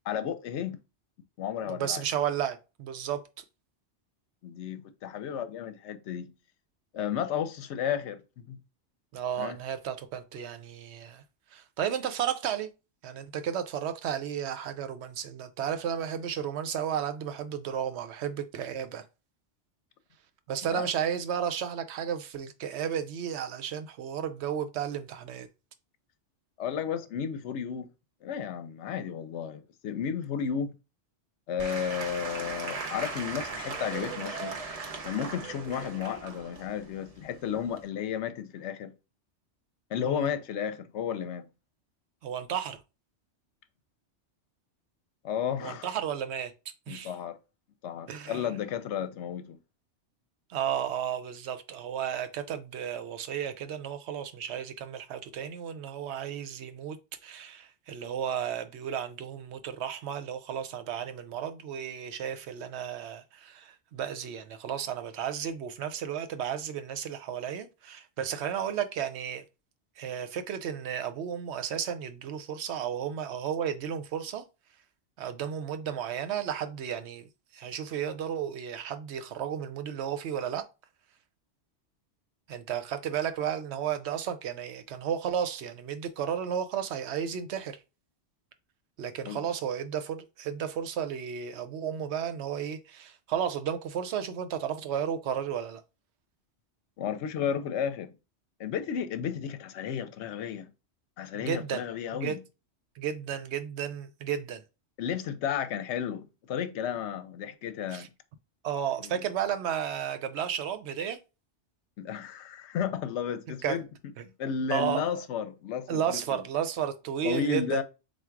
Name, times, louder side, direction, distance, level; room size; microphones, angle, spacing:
voice 1, 0.1-0.8 1.4-2.0 4.4-6.3 6.9-8.6 9.4-9.6 20.7-20.9 26.6-27.9 28.2-30.7 31.5-34.5 35.0-38.9 39.9-41.5 45.2-45.9 46.9-47.4 47.8-49.6 89.2-89.4 97.0-98.1 98.6-100.7 101.2-102.4 105.0-108.1 109.0-109.3 112.0-113.8 114.4-116.4 117.2-117.8, left 8 dB, 75° left, 0.9 m, -33 dB
voice 2, 1.7-3.4 9.1-11.2 11.5-12.7 13.0-19.0 20.5-25.5 40.1-40.3 42.2-42.8 45.6-46.5 46.9-47.1 48.1-48.5 50.5-57.0 57.2-69.4 70.0-74.4 75.2-77.2 77.5-80.6 82.5-87.8 89.0-95.8 101.3-101.8 102.2-102.4 103.0-104.6 107.9-108.1 108.6-111.2 113.6-113.8 114.7-115.0 115.9-117.8, right 9 dB, 75° right, 0.8 m, -33 dB
Applause / Crowd, 31.6-37.9, right 4 dB, 40° right, 0.6 m, -38 dB
3.6 x 2.3 x 4.5 m
omnidirectional pair, 1.2 m